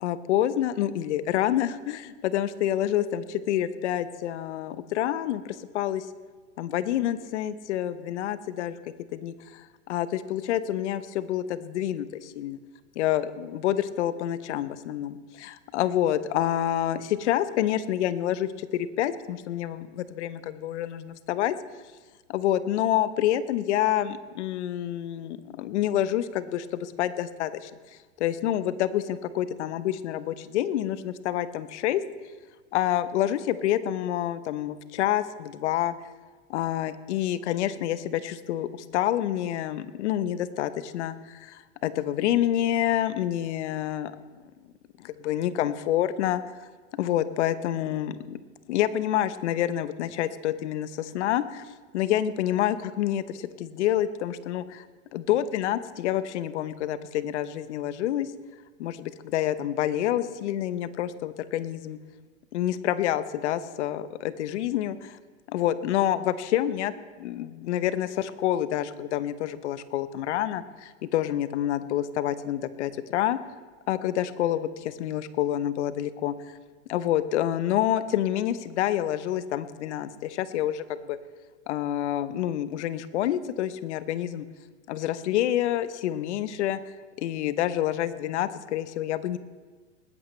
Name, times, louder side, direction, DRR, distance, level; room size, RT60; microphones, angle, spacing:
voice 1, 0.0-6.1 6.6-8.8 9.1-12.6 13.0-21.5 22.3-27.7 28.2-32.0 32.7-35.9 36.5-44.2 45.0-46.4 46.9-48.4 48.7-51.6 51.9-54.8 55.1-58.3 58.8-62.0 62.5-65.2 65.5-66.9 67.2-73.4 73.9-76.3 76.9-81.2 81.7-84.5 84.9-86.8 87.2-89.4, left 12 dB, 65° left, 13 dB, 1.0 m, -28 dB
20.0 x 15.5 x 3.3 m, 1.4 s
hypercardioid pair, 110°, 38 cm